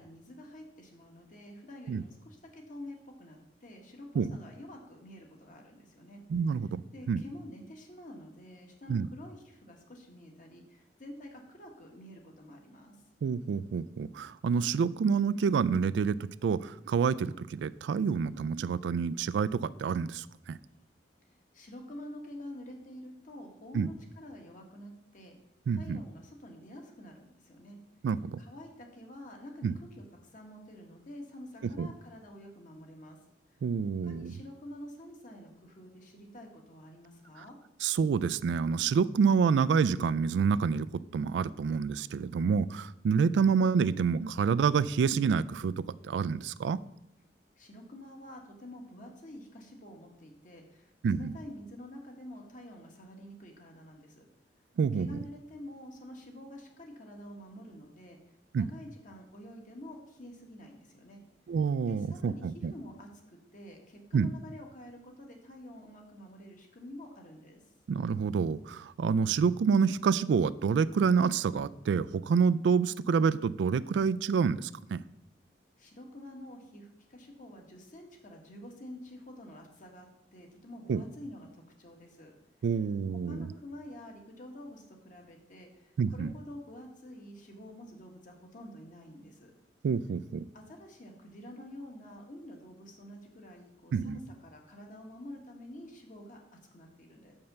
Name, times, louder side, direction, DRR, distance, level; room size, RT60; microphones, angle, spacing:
voice 1, 0.0-6.2 6.9-13.0 21.2-25.4 25.8-27.8 28.4-33.2 34.0-37.5 47.5-54.3 54.9-58.2 58.6-61.2 61.9-67.6 75.8-82.3 83.1-89.5 90.5-97.4, left 1 dB, 50° left, 1 dB, 1.4 m, -48 dB
voice 2, 6.3-6.8 7.1-7.2 8.9-9.1 13.2-20.6 23.7-23.9 25.7-26.0 28.0-28.4 29.6-29.7 31.8-31.9 33.6-34.3 37.8-46.8 51.0-51.3 54.8-55.2 58.5-58.7 61.5-62.7 64.1-64.3 67.9-75.0 80.9-81.0 82.6-83.5 86.0-86.3 89.8-90.4 93.9-94.1, right 6 dB, 85° right, 16 dB, 0.3 m, -28 dB
5.8 x 5.4 x 6.7 m, 0.82 s
head